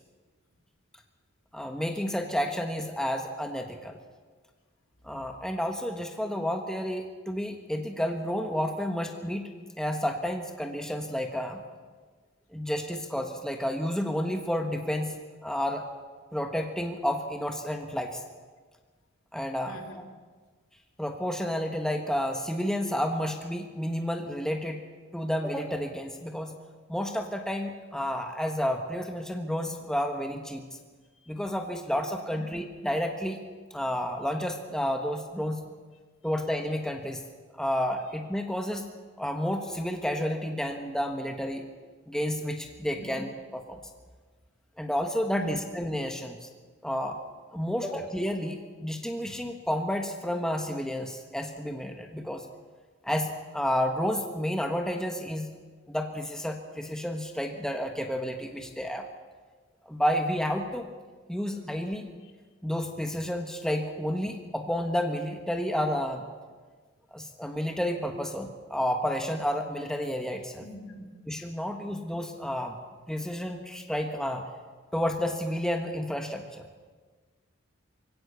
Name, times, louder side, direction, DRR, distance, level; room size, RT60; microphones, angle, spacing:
voice 1, 1.5-4.0 5.0-11.6 12.5-15.2 15.4-15.9 16.3-18.2 19.3-20.0 21.0-24.9 25.1-26.5 26.9-30.7 31.3-33.4 33.7-35.6 36.2-37.2 37.6-38.9 39.2-41.7 42.1-43.8 44.8-46.5 46.8-47.2 47.5-52.5 53.0-55.5 55.9-59.1 59.8-60.9 61.3-62.1 62.6-66.3 67.1-70.6 71.3-72.8 73.1-74.5 74.9-76.6, equal, 5° left, 3 dB, 1.3 m, -31 dB
voice 2, 19.7-20.0 31.2-31.3 42.9-43.1 45.3-45.5 47.9-48.0 49.3-49.4 70.6-71.1, left 1 dB, 75° left, 3 dB, 2.7 m, -44 dB
23.5 x 16.5 x 7.0 m, 1.4 s
head